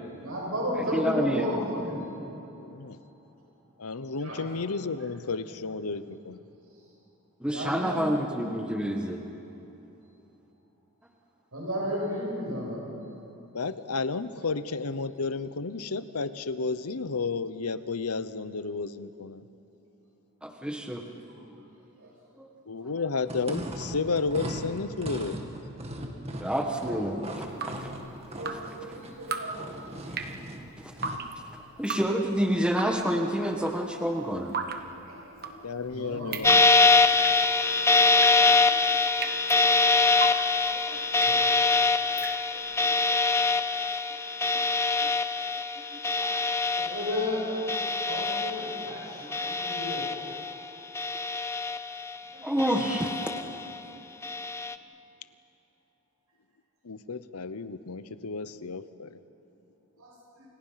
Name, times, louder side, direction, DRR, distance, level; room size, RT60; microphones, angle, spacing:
voice 1, 0.2-2.1 4.1-4.7 7.5-8.2 11.5-12.8 14.4-14.5 14.9-15.3 21.3-21.4 22.0-22.1 23.6-23.7 26.3-27.0 27.5-27.6 28.4-30.4 34.8-36.5 41.2-41.4 43.7-43.8 46.8-50.8 52.3-52.6 60.0-60.1, equal, 75° right, -3 dB, 7.7 m, -35 dB
voice 2, 0.9-1.5 7.4-9.2 20.4-21.0 22.4-22.5 26.4-27.1 27.8-27.9 30.8-30.9 31.8-34.6 38.4-38.5 38.7-38.8 39.2-39.3 40.7-41.1 41.7-41.8 44.4-44.5 45.9-46.4 52.4-53.3, equal, 5° right, 2 dB, 1.5 m, -29 dB
voice 3, 2.6-3.0 3.8-6.4 13.5-19.4 22.7-25.4 35.6-36.6 56.8-59.2, left 4 dB, 85° left, 13 dB, 0.9 m, -32 dB
sound 1, 23.2-31.3, right 1 dB, 30° right, 2.1 m, -39 dB
Drip, 27.4-42.8, right 5 dB, 45° right, 1.3 m, -39 dB
sound 2, 36.4-49.0 49.3-50.5 50.9-52.2 52.6-53.6 54.2-54.7, left 3 dB, 10° left, 0.6 m, -24 dB
29.5 x 29.0 x 5.8 m, 3.0 s
head